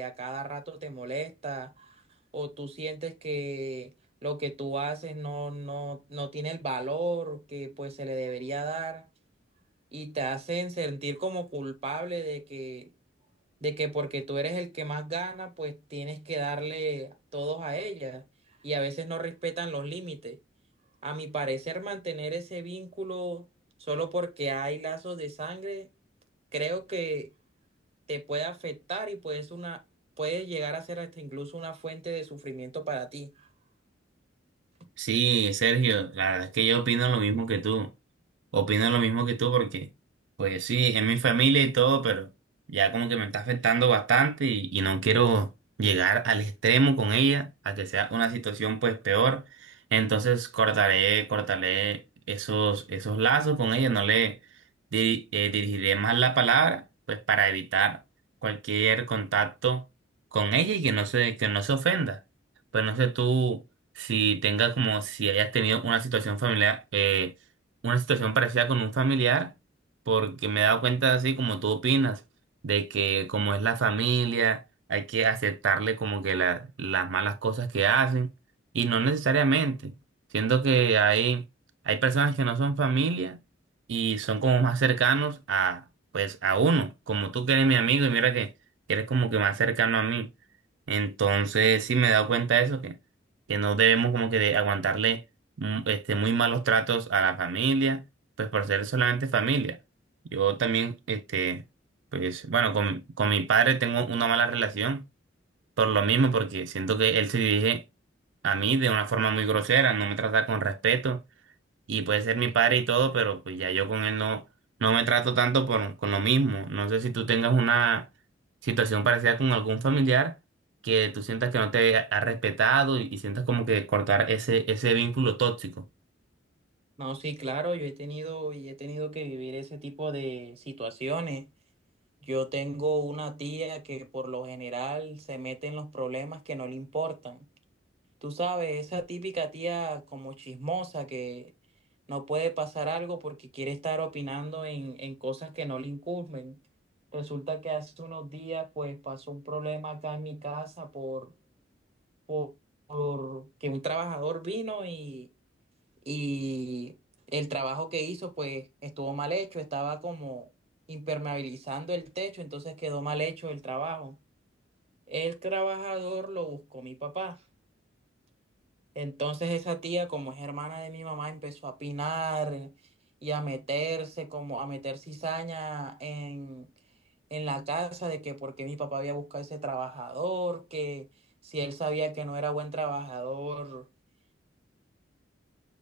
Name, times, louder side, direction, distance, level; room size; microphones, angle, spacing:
voice 1, 0.0-1.9 2.3-3.9 4.2-9.1 9.9-12.9 13.6-18.2 18.6-20.4 21.0-23.5 23.9-25.9 26.5-27.3 28.1-29.8 30.2-33.5 127.0-131.5 132.2-137.4 138.2-141.5 142.1-146.6 147.1-151.3 152.3-152.5 152.9-155.3 156.1-156.9 157.3-160.5 160.9-164.2 165.1-167.4 169.0-172.7 173.2-176.7 177.3-181.1 181.4-183.9, right 3 dB, 35° right, 0.7 m, -33 dB
voice 2, 35.0-37.9 38.5-39.9 40.4-42.3 42.7-45.5 45.8-52.0 52.3-54.4 54.9-58.0 58.4-59.8 60.3-62.2 62.7-63.6 64.0-67.3 67.8-69.5 70.1-72.2 72.6-74.6 74.9-78.3 78.7-79.9 80.3-81.4 81.9-83.4 83.9-85.8 86.1-88.5 88.9-90.3 90.9-93.0 93.5-95.2 95.6-98.0 98.4-99.8 100.3-101.6 102.1-105.0 105.8-107.8 108.4-111.2 111.9-114.4 114.8-118.1 118.6-120.3 120.8-125.7, right 6 dB, 75° right, 0.4 m, -25 dB
6.6 x 2.3 x 3.3 m
head